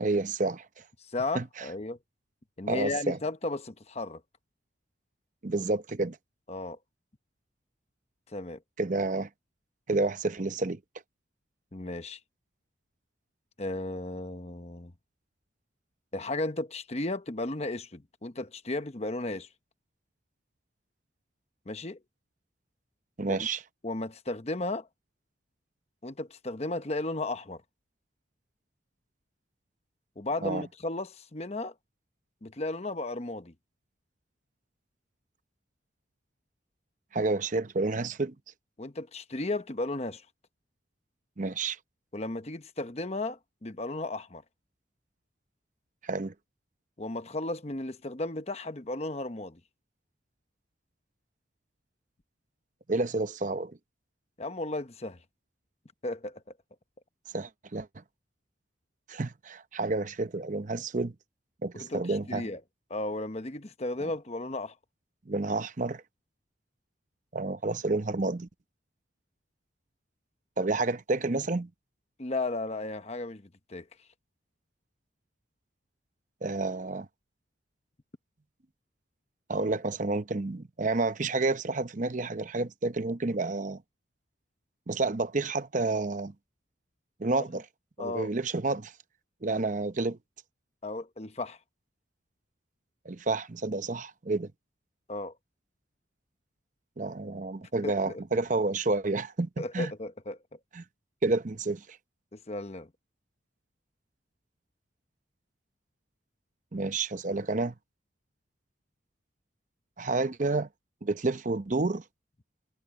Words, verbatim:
هي الساعة. الساعة، ايوه. ان اه هي يعني الساعة. ثابتة بس بتتحرك. بالظبط كده. اه. تمام. كده كده واحد صفر لسه ليك. ماشي. آه... الحاجة انت بتشتريها بتبقى لونها اسود، وانت بتشتريها بتبقى لونها اسود. ماشي. وم- ماشي. وما تستخدمها، وانت بتستخدمها تلاقي لونها احمر، وبعد ما اه تخلص منها بتلاقي لونها بقى رمادي. حاجة بشرية بتبقى لونها أسود. وانت بتشتريها بتبقى لونها اسود، ماشي. ولما تيجي تستخدمها بيبقى لونها احمر، حلو. واما تخلص من الاستخدام بتاعها بيبقى لونها رمادي. ايه الأسئلة الصعبة دي؟ يا عم والله دي سهلة. سهلة. حاجة بشرية بتبقى لونها أسود وانت وتستخدمها بتشتريها، اه، ولما تيجي تستخدمها بتبقى لونها احمر. لونها أحمر. آه خلاص لونها رمادي. طب هي حاجة بتتاكل مثلا؟ لا لا لا، هي حاجة مش بتتاكل. آه أقول لك مثلا ممكن يعني ما فيش حاجة بصراحة في دماغي حاجة الحاجة بتتاكل ممكن يبقى. بس لا البطيخ حتى لونه أخضر وما اه. بيقلبش رمادي. لا أنا غلب. او الفحم. الفحم مصدق صح إيه ده؟ اه. لا أنا محتاج محتاج أفوق شوية. كده اتنين صفر. اسألنا. ماشي هسألك أنا. حاجة بتلف وتدور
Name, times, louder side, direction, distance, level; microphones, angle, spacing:
voice 1, 0.0-0.8 1.3-1.7 2.7-3.2 5.4-6.2 8.8-9.3 9.9-10.8 23.2-23.6 30.4-30.6 37.1-38.3 41.4-41.8 46.0-46.3 52.9-53.8 57.3-58.0 59.1-61.1 61.6-62.5 65.3-66.0 67.3-68.5 70.6-71.7 76.4-77.1 79.5-83.8 84.9-86.3 87.2-87.6 88.0-88.9 89.4-90.2 93.0-94.5 97.0-99.9 100.7-100.8 101.2-101.9 106.7-107.7 110.0-110.7 111.0-112.0, right 3 dB, 40° right, 0.7 m, -30 dB
voice 2, 1.0-2.0 2.6-4.2 6.5-6.8 8.3-8.6 11.7-12.2 13.6-14.9 16.1-19.5 21.7-22.0 23.3-23.5 23.8-24.9 26.0-27.6 30.2-31.7 32.4-33.5 38.8-40.2 42.1-44.4 47.0-49.6 54.4-55.2 56.0-56.4 61.7-62.6 62.9-64.8 72.2-73.9 88.0-88.3 90.8-91.6 95.1-95.4 97.8-98.4 99.6-100.4 102.3-102.9, left 2 dB, 35° left, 1.0 m, -34 dB
head